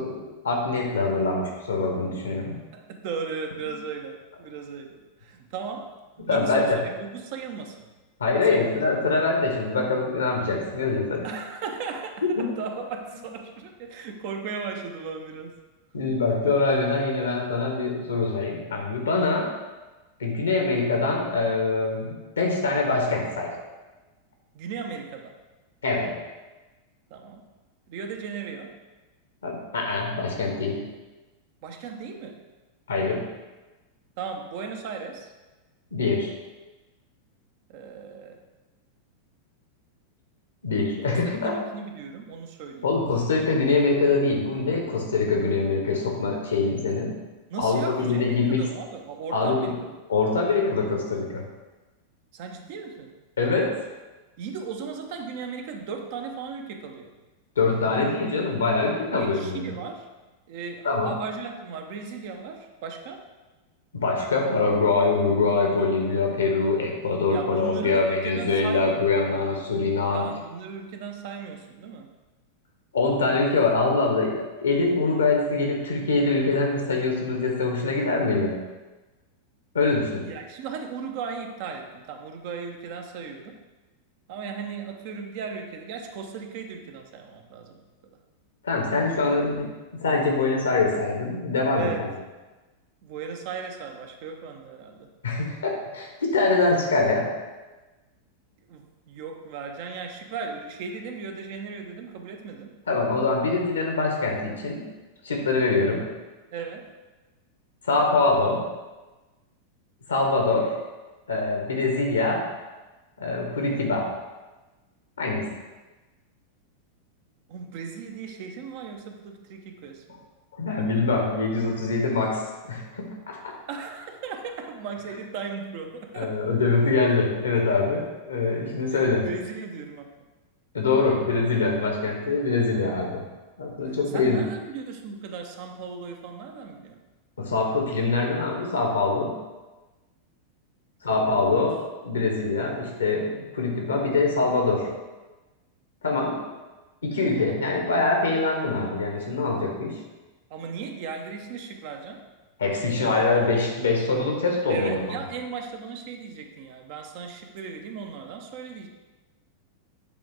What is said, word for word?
art niyetle hazırlanmış bir soru olduğunu düşünüyorum. Doğru, evet, biraz öyle. Biraz öyle. Tamam. Tamam, bence. Bu, bu sayılmasın. Hayır hayır. Sıra, sıra ben de şimdi. Bakalım ne yapacaksın. Göreceğiz hadi. Tamam, hadi sor. Korkmaya başladım ben biraz. Şimdi bak, coğrafyadan yine ben sana bir soru sorayım. Yani bana Güney Amerika'dan beş e, tane başkent say. Güney Amerika'dan? Evet. Tamam. Rio de Janeiro. Aa, başkent değil. Başkent değil mi? Hayır. Tamam, Buenos Aires. Bir. Ee... Bir. Ne biliyorum, onu söyleyeyim. Oğlum Costa Rica Güney Amerika'da değil. Bu ne Costa Rica Güney Amerika'ya sokma şeyin senin? Nasıl ya? Avrupa Birliği'ne girmiş. Orta Amerika'da Costa Rica. Sen ciddi misin? Evet. İyi de o zaman zaten Güney Amerika dört tane falan ülke kalıyor. Dört tane değil canım, bayağı bir kalıyor. Şili var, e, tamam. Arjantin var, Brezilya var, başka? Başka? Paraguay, Uruguay, Bolivya, Peru, Ekvador, Kolombiya, Venezuela, Guyana, Surinam. Bunları ülkeden saymıyorsun değil mi? on tane ülke var, Allah Allah. Elif Uruguay'sı gelip Türkiye'de ülkeden mi sayıyorsunuz diye hoşuna gider mi? Öyle misin? Yani şimdi hadi Uruguay'ı iptal ettim. Tamam, Uruguay'ı ülkeden sayıyordum. Ama yani hani atıyorum diğer ülkede, gerçi Costa Rica'yı da ülkeden saymamak lazım. Tamam, sen şu an sadece Buenos Aires saydın. Devam evet. et. Buenos Aires var, başka yok bende herhalde. Bir tane daha çıkar ya. Yok, vereceksin yani şık ver. Şey dedim, Rio de Janeiro dedim, kabul etmedim. Tamam, o zaman Brezilya'nın başkenti için şıkları veriyorum. Evet. São Paulo, Salvador, Brezilya, Curitiba. Hangisi? Oğlum Brezilya diye şeysi mi var yoksa burada bir tricky question? Ben bilmem. yedi yüz otuz yedi Max. Max Edit Diamond Pro. Ödemesi geldi. Evet abi. Ee, şimdi söyle. Brezilya diyorum abi. E doğru. Brezilya başkenti. Brezilya abi. Hatta çok sen nereden biliyorsun bu kadar São Paulo'yu falan nereden biliyorsun? São Paulo filmlerden abi. São Paulo. São Paulo. Brezilya, işte Curitiba, bir de Salvador. Tamam. İki ülke. Yani bayağı beğendim abi. Yani şimdi ne olacak bu iş? Ama niye? Diğerleri için ışık vereceksin. Hepsi için ayrı beş soruluk test oldu. Evet. Ya en başta bana şey diyecektin yani. Ben sana şıkları vereyim, onlardan söyle diyecektin.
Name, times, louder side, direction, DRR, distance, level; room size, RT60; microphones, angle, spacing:
voice 1, 0.0-2.6 6.2-6.8 8.2-11.2 12.2-12.5 15.9-19.5 20.2-23.5 25.8-26.2 29.4-30.8 32.9-33.2 35.9-36.3 40.6-41.5 42.8-47.1 47.6-48.7 49.3-49.7 50.1-51.4 53.4-53.8 57.6-59.7 60.8-61.1 63.9-70.2 72.9-78.6 79.7-80.2 88.6-89.7 90.0-92.1 95.2-97.3 102.9-104.8 105.2-106.1 107.8-108.6 110.1-110.7 111.3-112.4 113.2-114.1 115.2-115.5 120.5-122.4 122.7-123.4 126.1-129.3 130.7-133.2 133.6-134.4 137.4-139.3 141.0-141.8 142.0-144.9 146.0-146.4 147.0-150.0 152.6-155.1, left 3 dB, 70° left, 1 dB, 1.3 m, -24 dB
voice 2, 2.7-7.9 8.5-8.7 11.2-15.6 24.5-25.4 27.1-27.5 27.9-28.8 31.6-32.4 34.2-35.3 37.7-38.4 40.8-43.1 47.5-50.0 52.3-53.1 54.4-57.1 59.0-60.1 60.5-63.3 67.3-69.6 70.1-72.1 80.2-83.6 84.3-87.9 91.7-92.1 93.0-95.1 98.7-102.8 106.5-106.9 117.5-120.2 123.7-126.4 128.9-130.2 133.9-137.0 141.1-141.7 150.5-152.2 154.7-158.9, right 5 dB, 50° right, 4 dB, 0.7 m, -36 dB
7.2 x 3.4 x 4.7 m, 1.2 s
figure-of-eight pair, 90°, 0 cm